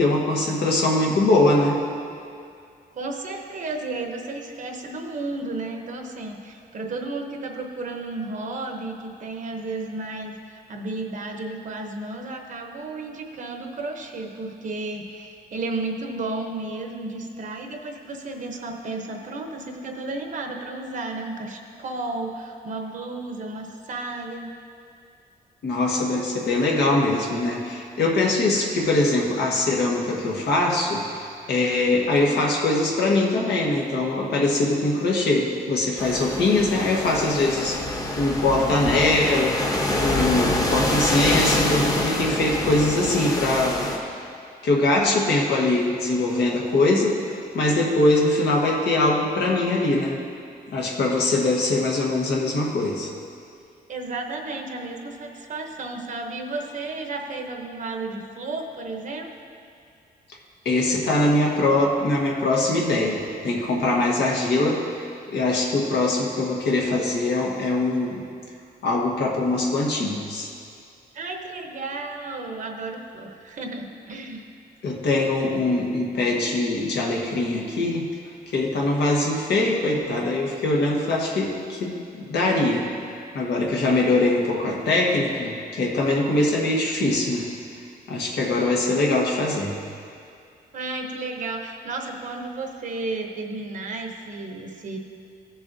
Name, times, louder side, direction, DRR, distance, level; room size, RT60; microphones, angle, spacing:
voice 1, 0.0-1.8 25.6-39.6 40.0-43.9 44.6-50.2 50.7-53.1 60.6-68.3 68.8-70.5 74.8-78.1 78.5-81.9 82.3-82.9 83.3-87.5 88.1-89.7, left 2 dB, 85° left, -2 dB, 1.4 m, -22 dB
voice 2, 2.9-24.5 53.9-59.3 71.1-74.5 90.7-95.0, right 2 dB, 50° right, 3 dB, 0.8 m, -33 dB
sound 1, 36.0-44.0, left 1 dB, 20° left, 0.9 m, -26 dB
15.0 x 7.0 x 2.7 m, 2.4 s
wide cardioid pair, 135°, 16 cm